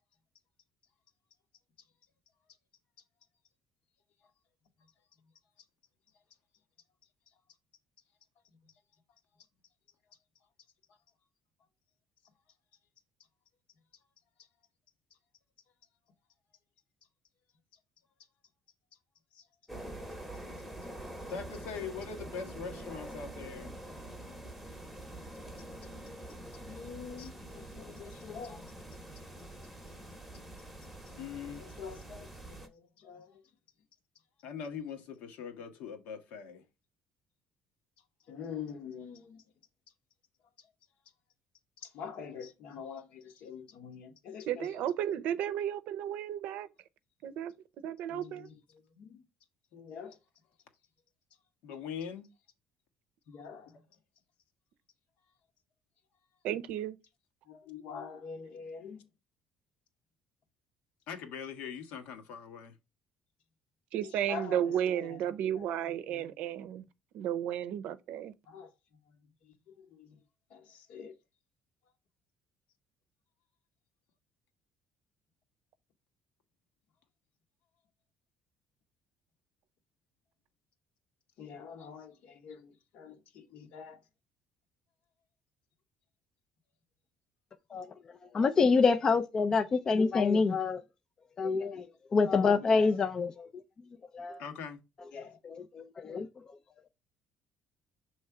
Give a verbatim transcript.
Doctor Sadie, what are the best restaurants out there? Mm. I know he wants to for sure go to a buffet. Mm. My favorite, number one favorite city is the Wynn. Did the they open? Did they reopen the Wynn back? Has that has that been open? Mm-hmm. Yeah. The Wynn? Yeah. Thank you. I could barely hear you. You sound kind of far away. She's saying the Wynn, W Y N N, the Wynn buffet. That's it. Yeah, I don't know why you can't hear me. Trying to keep me back. I'm gonna send you that post that Doctor Sadie sent me with the buffets on it. Okay.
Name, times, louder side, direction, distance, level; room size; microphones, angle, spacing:
sound 1, 19.7-32.7, right 1 dB, ahead, 0.9 m, -45 dB
voice 1, 21.3-23.8 31.2-31.6 34.4-36.6 51.6-52.3 61.1-62.7 94.4-94.8, left 6 dB, 80° left, 1.3 m, -41 dB
voice 2, 26.6-28.6 31.5-33.4 38.3-39.4 41.8-44.9 48.1-49.2 49.7-50.2 53.3-53.8 57.5-59.1 64.0-65.2 65.5-65.7 66.1-66.3 68.5-68.7 69.1-70.2 70.5-71.1 81.4-84.0 92.6-92.9 95.1-95.4, left 6 dB, 60° left, 1.1 m, -46 dB
voice 3, 44.5-46.7 47.2-48.5 56.4-57.0 63.9-66.8 67.1-68.3, right 10 dB, 65° right, 0.6 m, -33 dB
voice 4, 87.7-90.8 91.4-93.5 94.1-94.4 95.1-96.6, left 4 dB, 25° left, 0.4 m, -27 dB
6.6 x 3.1 x 4.7 m
cardioid pair, 165°, 3 cm